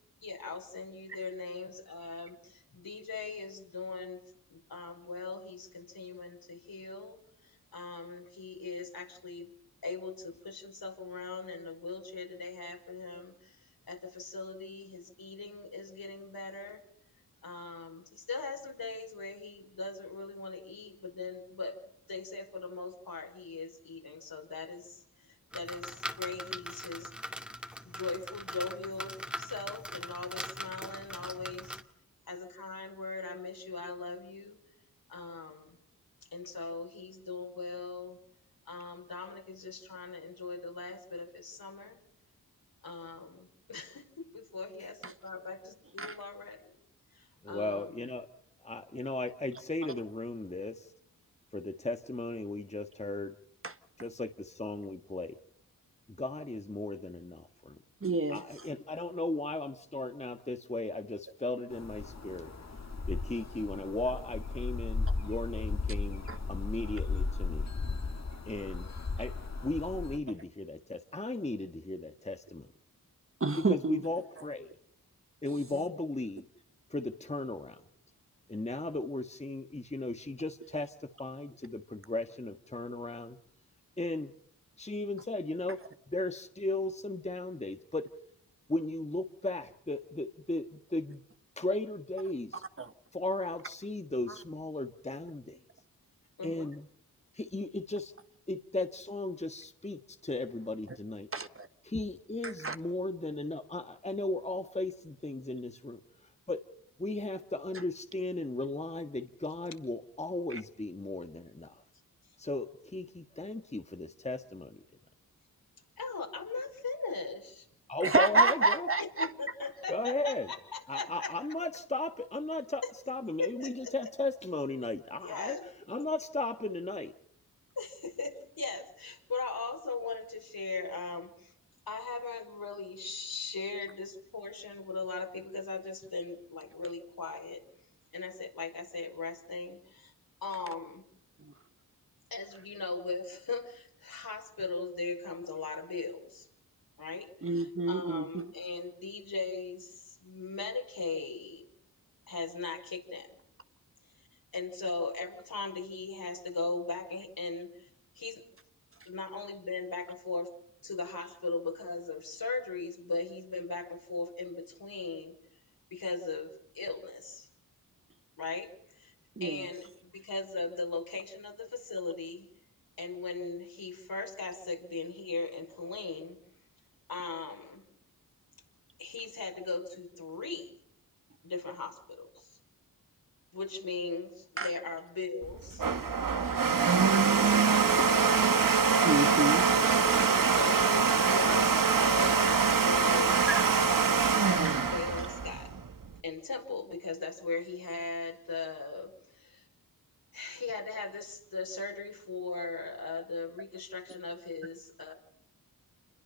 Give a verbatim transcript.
Yeah, I'll send you their names. Um, D J is doing um, well. He's continuing to heal. Um, he is actually able to push himself around in the wheelchair that they have for him at the facility. His eating is getting better. Um, he still has some days where he doesn't really want to eat, but then, but they say for the most part he is eating. So that is that is great. He's his joyful, jovial self and always smiling, always has a kind word. I miss you. I love you. Um, and so he's doing well. Um, Dominic is just trying to enjoy the last bit of his summer um, before he has to start back to school already. Well, Um, you know, I, you know, I, I'd say to the room this for the testimony we just heard, just like the song we played. God is more than enough for me. I, Yes. and I don't know why I'm starting out this way. I've just felt it in my spirit. The Kiki, when I walk, I came in, your name came immediately to me. And I, we all needed to hear that test. I needed to hear that testimony because we've all prayed and we've all believed for the turnaround. And now that we're seeing, you know, she just testified to the progression of turnaround. And she even said, you know, there's still some down days, but when you look back, the the the, the greater days far outseed those smaller down days. mhm. And he, you, it just it that song just speaks to everybody tonight. He is more than enough. I, I know we're all facing things in this room, but we have to understand and rely that God will always be more than enough. So, Kiki, thank you for this testimony Oh, I'm not finished. tonight. Oh, go ahead, girl. Go ahead. I, I, I'm not stopping. I'm not t- stopping. Maybe we just have testimony night. I, I, Yes. I'm not stopping tonight. Yes, but I also wanted to share. Um, I haven't really shared this portion with a lot of people because I've just been like really quiet, and I said, like I said, resting. Um, as you know, with hospitals, there comes a lot of bills, right? Mm-hmm, Um, mm-hmm. and D J's Medicaid has not kicked in. And so every time that he has to go back and, and he's not only been back and forth to the hospital because of surgeries, but he's been back and forth in between because of illness, right? And Yes. because of the location of the facility, and when he first got sick, then here in Killeen, um, he's had to go to three different hospitals, which means there are bills. Mm-hmm. Wayne Scott in Temple because that's where he had the he had to have this the surgery for uh, the reconstruction of his uh,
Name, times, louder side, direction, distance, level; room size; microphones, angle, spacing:
voice 1, 0.2-4.2 4.5-7.2 7.4-9.5 9.8-16.8 17.4-21.8 22.1-27.1 27.8-31.8 32.3-34.6 35.1-35.8 36.3-38.2 38.7-42.0 42.8-46.6 47.1-48.0 75.7-76.0 96.4-96.7 116.0-117.7 119.2-121.3 123.4-123.7 125.2-125.7 127.8-131.5 131.9-137.6 138.1-140.1 140.4-141.0 142.3-146.5 147.0-147.3 147.9-151.6 152.3-153.4 154.5-157.9 158.2-158.4 159.1-160.5 160.8-165.3 165.9-167.5 168.4-169.1 169.4-172.5 173.0-176.4 177.1-177.8 179.0-180.7 181.4-182.6 183.5-185.9 186.9-188.1 190.1-193.5 194.4-195.7 196.2-199.7 200.3-205.1, left 4 dB, 75° left, 5.9 m, -39 dB
sound 1, 25.5-31.8, equal, 5° right, 2.1 m, -41 dB
voice 2, 47.4-48.3 48.6-50.9 51.5-53.3 54.0-55.3 56.2-57.8 58.3-62.5 63.1-67.7 68.5-68.9 69.2-69.3 69.6-72.7 73.7-74.7 75.4-76.5 76.9-77.8 78.5-83.4 84.0-84.3 84.8-85.8 86.1-88.1 88.7-91.2 91.6-92.6 93.1-95.6 96.4-96.8 97.3-98.1 98.5-101.3 101.8-106.0 106.5-106.6 107.0-111.8 112.4-114.8 117.9-118.9 119.9-120.5 120.9-125.6 125.9-127.1, left 2 dB, 20° left, 1.5 m, -36 dB
voice 3, 58.0-58.7 66.3-66.4 73.4-74.1 92.8-92.9 100.9-101.0 101.3-101.7 102.4-102.7 110.5-110.6 118.0-119.3 141.4-141.5 147.4-148.5 169.4-169.7 184.6-184.7 186.4-186.9 187.9-188.0 189.0-189.7 193.5-193.7 194.5-194.8, right 3 dB, 35° right, 1.4 m, -30 dB
sound 2, 61.7-70.2, left 3 dB, 45° left, 1.9 m, -35 dB
Domestic sounds home sounds, 185.4-196.1, right 5 dB, 65° right, 1.5 m, -24 dB
28.5 x 21.5 x 5.6 m
wide cardioid pair, 65°, 36 cm